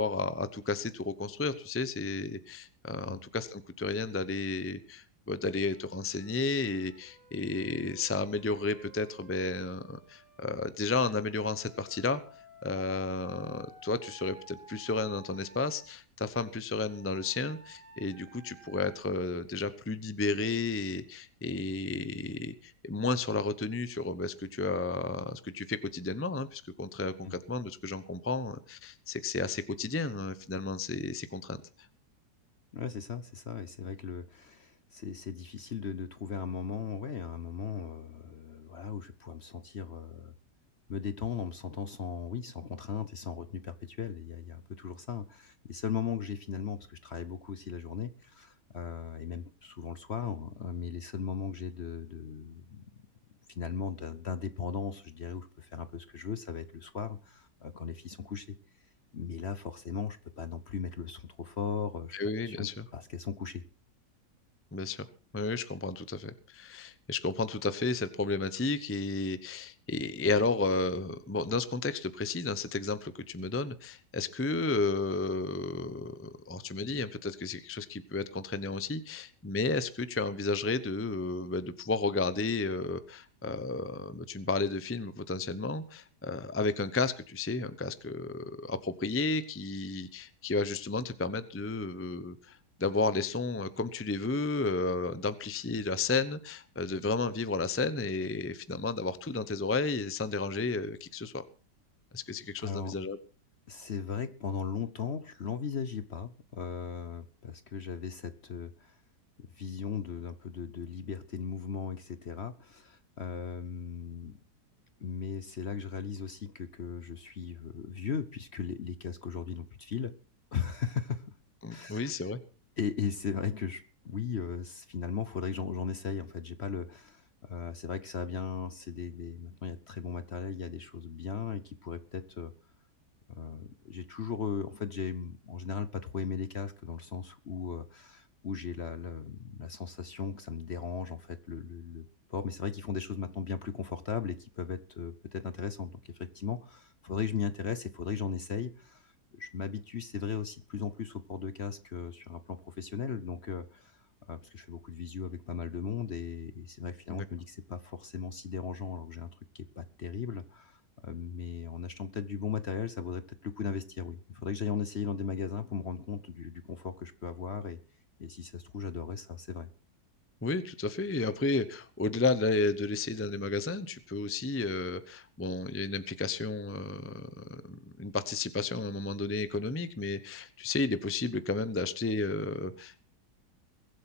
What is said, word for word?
à à tout casser, tout reconstruire, tu sais? C'est, heu, en tout cas, ça ne coûte rien d'aller, bah, d'aller te renseigner et et ça améliorerait peut-être, beh, heu heu, déjà en améliorant cette partie-là, heu, toi tu serais peut-être plus serein dans ton espace, ta femme plus sereine dans le sien et du coup tu pourrais être, heu, déjà plus libéré et et et moins sur la retenue sur, bah, ce que tu as ce que tu fais quotidiennement, hein, puisque contré concrètement de ce que j'en comprends, heu, c'est que c'est assez quotidien, heu, finalement ces ces contraintes. Ouais, c'est ça, c'est ça et c'est vrai que le c'est c'est difficile de de trouver un moment, ouais, un moment, heu, voilà, où je vais pouvoir me sentir, heu, me détendre en me sentant sans oui, sans contrainte et sans retenue perpétuelle. Il y a il y a un peu toujours ça, hein. Les seuls moments que j'ai finalement, parce que je travaille beaucoup aussi la journée, heu et même souvent le soir, heu, mais les seuls moments que j'ai de de finalement d'in d'indépendance, je dirais, où je peux faire un peu ce que je veux, ça va être le soir, heu, quand les filles sont couchées. Mais là, forcément, je peux pas non plus mettre le son trop fort, heu, je fais Eh oui, bien attention sûr. parce qu'elles sont couchées. Bien sûr. Oui, oui, je comprends tout à fait et je comprends tout à fait cette problématique et et et alors, heu, bon, dans ce contexte précis, dans cet exemple que tu me donnes, est-ce que, heu, alors tu me dis, hein, peut-être que c'est quelque chose qui peut être contraignant aussi, mais est-ce que tu envisagerais de, heu, bah, de pouvoir regarder, heu heu, bah, tu me parlais de films potentiellement, heu, avec un casque, tu sais, un casque, heu, approprié qui qui va justement te permettre de, heu, d'avoir les sons, heu, comme tu les veux, heu, d'amplifier la scène, heu, de vraiment vivre la scène et finalement d'avoir tout dans tes oreilles et sans déranger, heu, qui que ce soit. Est-ce que c'est quelque chose Alors, d'envisageable? c'est vrai que pendant longtemps, je l'envisageais pas, heu, parce que j'avais cette, heu, vision de d'un peu de de liberté de mouvement et cetera. Hem, mais c'est là que je réalise aussi que que je suis, heu, vieux puisque les les casques aujourd'hui n'ont plus de fil. Mmh, oui, c'est vrai. Et et c'est vrai que je oui, heu, s finalement, faudrait que j'en j'en essaye, en fait. J'ai pas le heu, c'est vrai que ça a bien c'est des des maintenant, il y a de très bons matériels, il y a des choses bien et qui pourraient peut-être, heu heu j'ai toujours, heu, en fait, j'ai, mmh, en général, pas trop aimé les casques dans le sens où, heu, où j'ai la le la sensation que ça me dérange, en fait, le le le port. Mais c'est vrai qu'ils font des choses maintenant bien plus confortables et qui peuvent être, heu, peut-être intéressantes. Donc effectivement, faudrait que je m'y intéresse et faudrait que j'en essaye. Je m'habitue, c'est vrai aussi de plus en plus au port de casque, heu, sur un plan professionnel, donc heu heu, parce que je fais beaucoup de visio avec pas mal de monde et et c'est vrai que finalement je me dis que D'accord. c'est pas forcément si dérangeant alors que j'ai un truc qui est pas terrible, heu, mais en achetant peut-être du bon matériel, ça vaudrait peut-être le coup d'investir, oui. Il faudrait que j'aille en essayer dans des magasins pour me rendre compte du du confort que je peux avoir et et si ça se trouve, j'adorerais ça, c'est vrai. Oui, tout à fait et après, au-delà de la de l'essayer dans des magasins, tu peux aussi, heu, bon, il y a une implication, heu, une participation à un moment donné économique, mais tu sais, il est possible quand même d'acheter, heu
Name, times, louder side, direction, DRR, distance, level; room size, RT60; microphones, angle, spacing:
voice 1, 0.0-12.2 12.6-31.6 62.1-62.8 64.7-65.1 65.3-101.4 102.1-103.2 121.6-122.4 157.1-157.2 170.4-183.1, left 3 dB, 15° left, 13 dB, 0.5 m, -32 dB
Wind instrument woodwind instrument, 5.6-10.7 11.3-16.0 16.7-19.0, right 1 dB, 75° right, 3.5 m, -55 dB
voice 2, 32.7-40.3 40.9-52.9 53.5-58.6 59.1-63.6 102.6-102.9 103.7-109.0 109.4-114.3 115.0-120.1 120.5-121.3 121.7-122.3 122.8-132.5 133.3-167.8 168.2-169.7, left 7 dB, 50° left, 13 dB, 0.9 m, -37 dB
22.0 x 8.1 x 6.0 m, 0.39 s
omnidirectional pair, 1.8 m